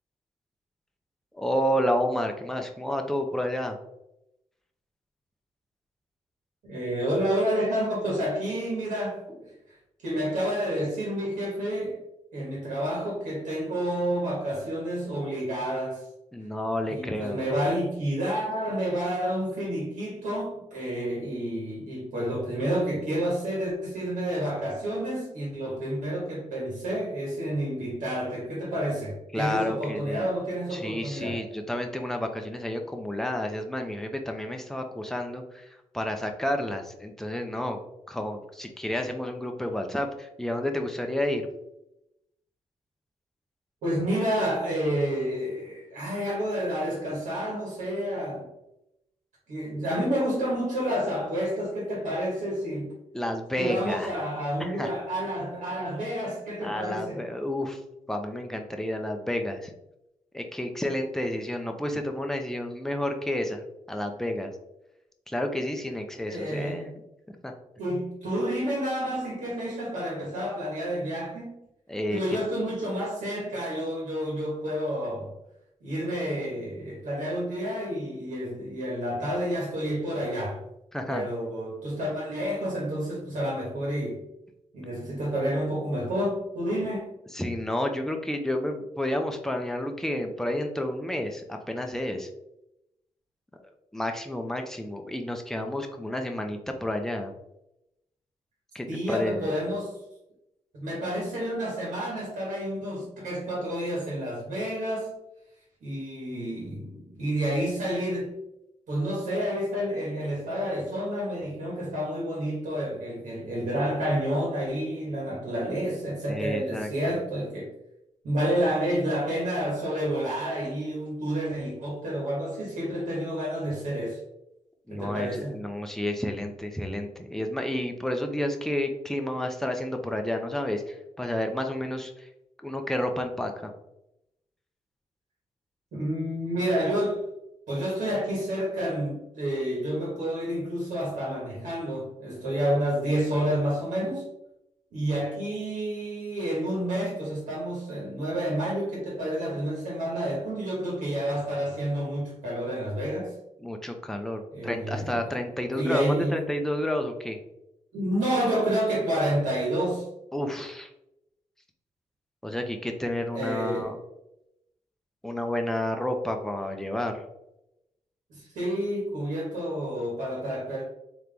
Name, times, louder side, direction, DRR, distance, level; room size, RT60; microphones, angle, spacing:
voice 1, 1.3-3.8 16.3-17.4 29.3-30.3 30.7-37.8 38.1-41.5 53.1-54.1 54.6-54.9 56.6-57.8 58.1-59.7 60.3-64.5 65.3-67.0 67.4-67.5 71.9-72.2 80.9-81.3 87.3-92.3 93.9-97.3 98.7-99.5 116.3-117.2 124.9-132.3 132.6-133.7 153.6-157.4 160.3-160.9 162.4-164.0 165.2-167.2, left 1 dB, 5° left, 4 dB, 0.6 m, -30 dB
voice 2, 6.6-9.5 10.0-12.0 12.3-16.0 16.8-31.4 43.8-48.5 49.5-52.9 53.6-57.2 66.3-66.8 67.8-71.6 72.1-75.3 75.8-80.6 81.1-84.2 84.7-87.1 98.9-100.0 100.7-105.1 105.8-108.4 108.9-117.7 118.2-124.2 124.9-125.6 135.9-137.2 137.7-144.2 144.9-153.4 154.5-155.2 155.7-156.4 157.9-160.1 163.3-163.9 168.3-170.8, equal, 80° right, -4 dB, 1.5 m, -29 dB
3.7 x 3.0 x 3.4 m, 0.85 s
cardioid pair, 65°, 13 cm